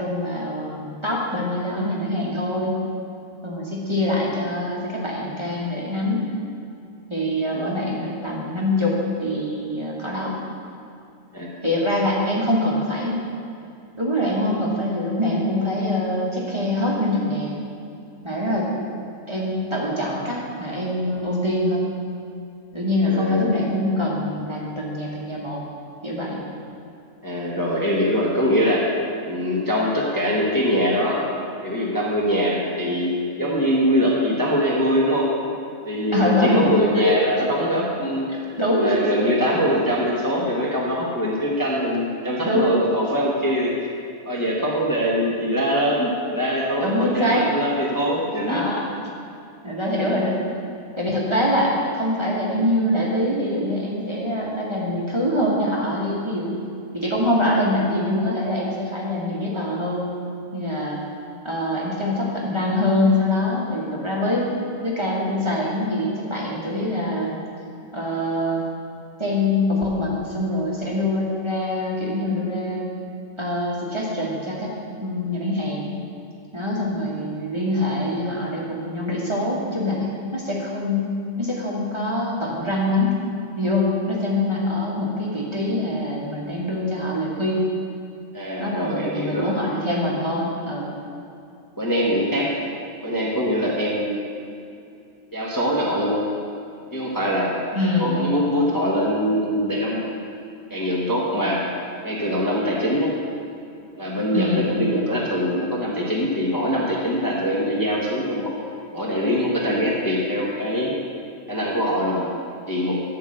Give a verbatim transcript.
vào tóc bao nhiêu đó thì nó gạt thôi. Rồi mình sẽ chia lại cho các bạn cam để nắm. Thì uh, mỗi bạn tầm năm chục thì uh, có đó. Thì thật ra là em không cần phải, đúng là em không cần phải lúc nào em cũng phải uh, check care hết năm chục ngàn. Mà đó là em tự chọn cách mà em ưu tiên thôi. Tự nhiên là không phải lúc nào em cũng cần làm từng nhà từng nhà một như vậy. À, rồi em hiểu rồi, có nghĩa là um, trong tất cả những cái nhà đó, thì ví dụ năm mươi nhà thì giống như quy luật gì tám mươi hai mươi đúng không? Thì à, chỉ có mười nhà là đóng hết đúng là gần như tám mươi phần trăm dân số thì mấy trong đó mình cứ canh mình chăm sóc thôi, còn mấy ông kia bao giờ có vấn đề thì la lên, la lên không có vấn đề lên thì thôi. Đó, đó hiểu rồi. Tại vì thực tế là không phải là bao nhiêu đại lý thì em sẽ phải làm nhiều thứ hơn cho họ. Ví dụ thì chị cũng không rõ là làm gì, nhưng có thể là em sẽ phải làm nhiều giấy tờ hơn, như là uh, em chăm sóc tận răng hơn. Sau đó thì thực ra với với ca bên sàn thì các bạn chủ yếu là uh, xem bộ phận mình xong rồi sẽ đưa ra kiểu như đưa ra uh, suggestion cho các nhà bán hàng đó, xong rồi liên hệ với họ để cùng nhau đẩy số. Nói chung là nó sẽ không nó sẽ không có tận răng lắm, hiểu không? Nó sẽ nằm ở một cái vị trí là mình đang đưa cho họ lời khuyên, nó là mình mình muốn họ theo mình thôi. Ừ. Bên em thì khác, bên em có nghĩa là em giao số cho họ luôn, chứ không phải là muốn muốn muốn họ lên để năm càng nhiều tốt. Mà ngay từ đầu năm tài chính là bên nhận cái công ty nó thường có năm tài chính, thì mỗi năm tài chính là tụi em đã giao xuống mỗi đại lý một cái target tùy theo cái khả năng của họ. Thì một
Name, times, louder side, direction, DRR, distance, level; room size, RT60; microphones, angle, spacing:
voice 1, 0.0-2.8 3.4-6.2 7.1-10.3 11.6-13.2 14.0-17.6 18.2-18.7 19.3-21.8 22.7-25.6 26.0-26.4 36.1-36.6 37.0-37.2 38.6-39.0 42.4-42.7 46.8-47.5 48.5-48.8 49.6-50.4 51.0-56.5 56.9-60.1 60.5-61.0 61.4-64.5 64.8-67.3 67.9-68.6 69.2-72.9 73.4-74.8 75.0-75.9 76.5-83.1 83.6-87.6 88.6-90.9 97.7-98.2 104.3-104.7, left 1 dB, 20° right, -5 dB, 1.3 m, -24 dB
voice 2, 7.5-7.8 11.3-11.5 23.0-23.5 27.2-28.9 29.2-31.2 31.6-33.1 33.4-35.3 35.8-38.4 38.8-43.9 44.2-48.6 88.3-89.5 91.8-92.5 93.0-94.2 95.3-96.3 96.9-97.6 98.0-100.0 100.7-101.6 102.0-103.2 104.0-108.5 108.9-110.9 111.5-112.3 112.7-113.0, equal, 15° left, -4 dB, 1.0 m, -23 dB
11.5 x 3.9 x 7.7 m, 2.6 s
omnidirectional pair, 1.4 m